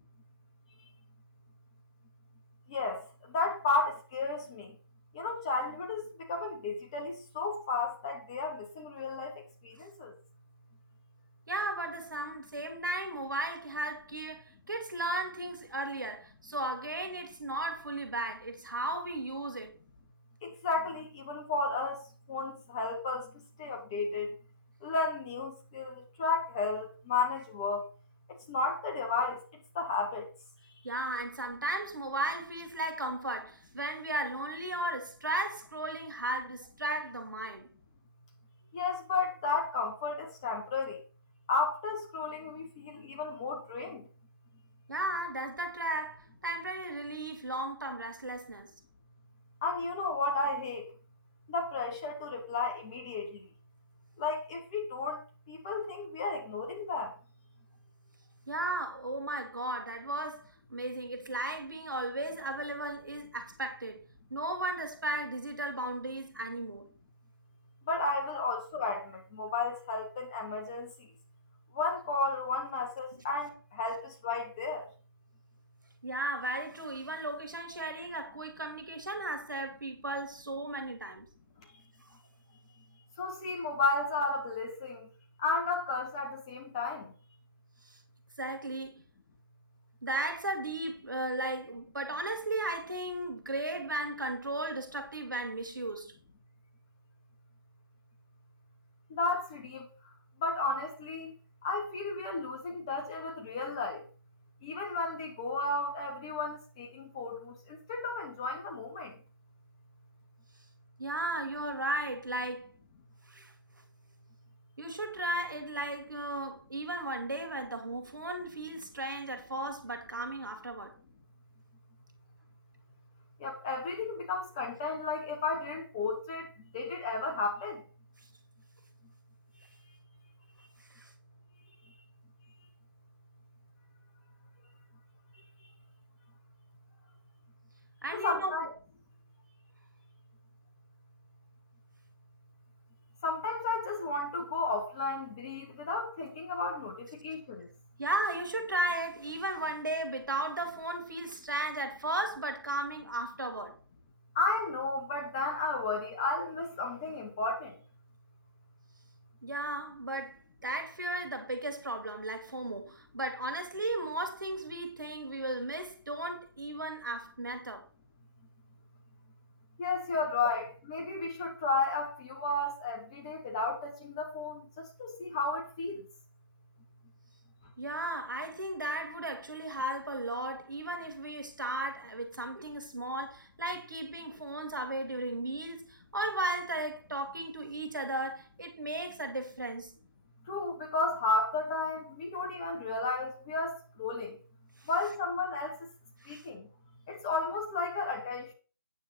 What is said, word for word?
Yes, that part scares me. You know, childhood is becoming digitally so fast that they are missing real life experiences. Yeah, but the some, same time, mobile help ki- kids learn things earlier. So again, it's not fully bad. It's how we use it. Exactly, even for us, phones help us to stay updated, learn new skills, track health, manage work. It's not the device, it's the habits. Yeah, and sometimes mobile feels like comfort when we are lonely or stressed. Scrolling help distract the mind. Yes, but that comfort is temporary. After scrolling, we feel even more drained. Yeah, that's the trap. Temporary relief, long-term restlessness. And you know what I hate? The pressure to reply immediately. Like, if we don't, people think we are ignoring them. Yeah, oh my god, that was amazing. It's like being always available is expected. No one respects digital boundaries anymore. But I will also admit, mobiles help in emergencies. One call, one message, and help is right there. Yeah, very true. Even location sharing, a quick communication has saved people so many times. So, see, mobiles are a blessing and a curse at the same time. Exactly. That's a deep, uh, like, but honestly, I think great when controlled, destructive when misused. That's deep, but honestly, I feel we are losing touch with real life. Even when they go out, everyone's taking photos instead of enjoying the moment. Yeah, you're right. Like, you should try it, like, uh, even one day when the ho- phone feels strange at first but calming afterward. Yep, everything becomes content like if I didn't post it, did it ever happen? And So you know, sometimes, sometimes I just want to go offline, breathe without thinking about notifications. yeah, you should try it. Even one day without the phone feels strange at first but calming afterward. I know, but then I worry I'll miss something important. Yeah, but that fear is the biggest problem, like FOMO. But honestly, most things we think we will miss don't even af- matter. Yes, you're right. Maybe we should try a few hours every day without touching the phone just to see how it feels. Yeah, I think that would actually help a lot, even if we start with something small like keeping phones away during meals or while like, talking to each other. It makes a difference. True, because half the time we don't even realize we are scrolling while someone else is speaking. It's almost like our attention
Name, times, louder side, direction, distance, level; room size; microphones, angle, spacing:
voice 1, 2.7-3.0 3.3-4.7 5.1-6.0 6.3-10.1 20.4-23.3 23.6-24.3 24.8-27.8 28.5-29.4 29.7-30.2 38.7-41.0 41.5-44.0 49.6-50.8 51.5-53.4 54.2-55.2 55.5-57.1 67.9-70.9 71.7-74.9 83.2-85.0 85.4-87.1 99.1-99.9 100.4-101.3 101.6-104.0 104.6-109.1 123.4-126.5 126.7-127.8 138.1-138.7 143.2-147.7 154.3-157.7 169.8-174.6 175.0-176.0 190.5-194.4 194.9-195.8 196.3-196.7 197.1-198.5, left 3 dB, 15° left, 1.1 m, -33 dB
voice 2, 11.5-19.7 30.8-37.7 44.9-48.7 58.5-64.0 64.3-66.8 68.3-68.4 76.0-81.3 87.9-88.0 88.4-89.0 90.0-96.1 111.0-112.7 113.3-113.5 114.8-120.9 130.9-131.1 138.0-138.7 148.0-153.8 159.4-160.4 160.6-167.8 177.8-190.0 194.8-194.9 196.2-196.4, right 1 dB, 60° right, 2.4 m, -35 dB
9.2 x 7.4 x 4.3 m
figure-of-eight pair, 155°, 12 cm